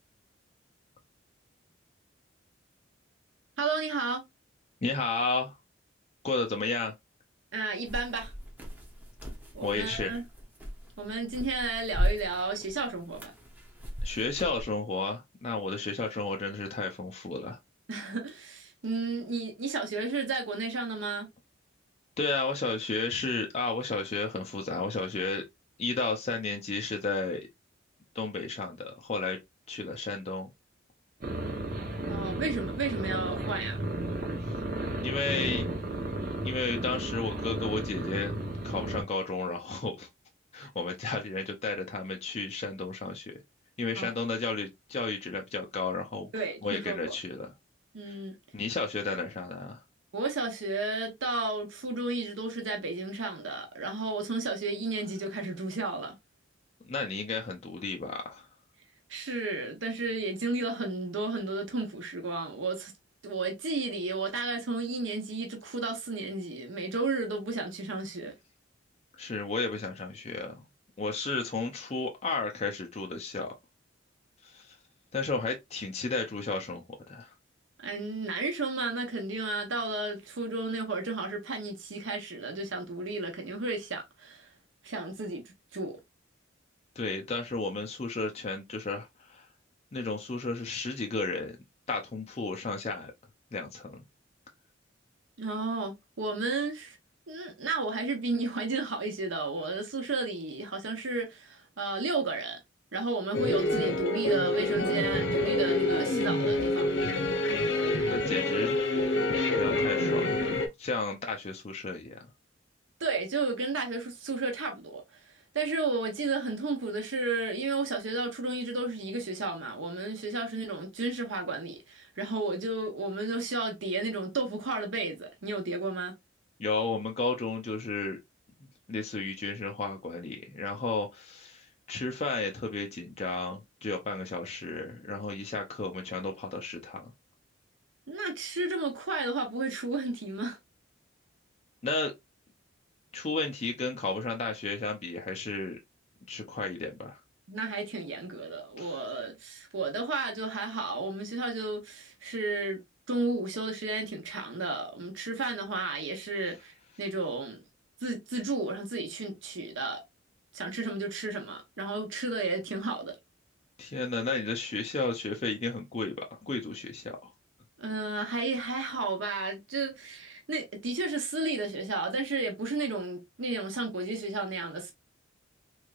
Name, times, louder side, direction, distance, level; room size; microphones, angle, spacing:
voice 1, 3.6-4.2 7.5-8.3 9.5-10.2 11.0-13.3 17.9-21.3 32.1-33.8 44.0-44.1 46.3-47.1 47.9-48.3 50.1-56.1 59.1-62.9 63.2-68.3 77.8-84.5 84.8-85.4 85.7-85.9 95.4-97.0 97.3-102.6 102.9-106.9 113.0-115.0 115.5-126.1 138.1-140.6 147.5-152.8 153.1-157.6 158.0-160.0 160.5-163.1 167.8-174.9, right 3 dB, 80° right, 0.9 m, -33 dB
voice 2, 4.8-5.6 6.2-6.9 9.6-10.2 14.0-17.6 22.2-25.4 25.8-27.5 28.1-29.4 29.7-30.5 35.0-35.7 36.4-38.3 38.6-40.1 40.5-43.4 43.8-46.3 46.6-47.5 48.0-48.2 48.5-49.8 56.8-58.5 69.2-70.6 71.0-73.5 74.4-74.8 75.1-77.3 87.0-89.5 89.9-91.6 91.9-93.1 93.5-94.0 108.1-108.7 109.5-110.4 110.8-112.2 126.6-128.2 128.9-137.1 141.8-142.1 143.1-145.8 146.3-147.2 148.8-149.0 163.8-167.3, left 3 dB, 35° left, 0.5 m, -33 dB
sound 1, 7.8-14.6, equal, 10° right, 0.8 m, -36 dB
sound 2, 31.2-39.0, right 1 dB, 45° right, 0.8 m, -34 dB
sound 3, 103.3-110.7, left 2 dB, 75° left, 0.8 m, -27 dB
3.5 x 3.1 x 2.4 m
head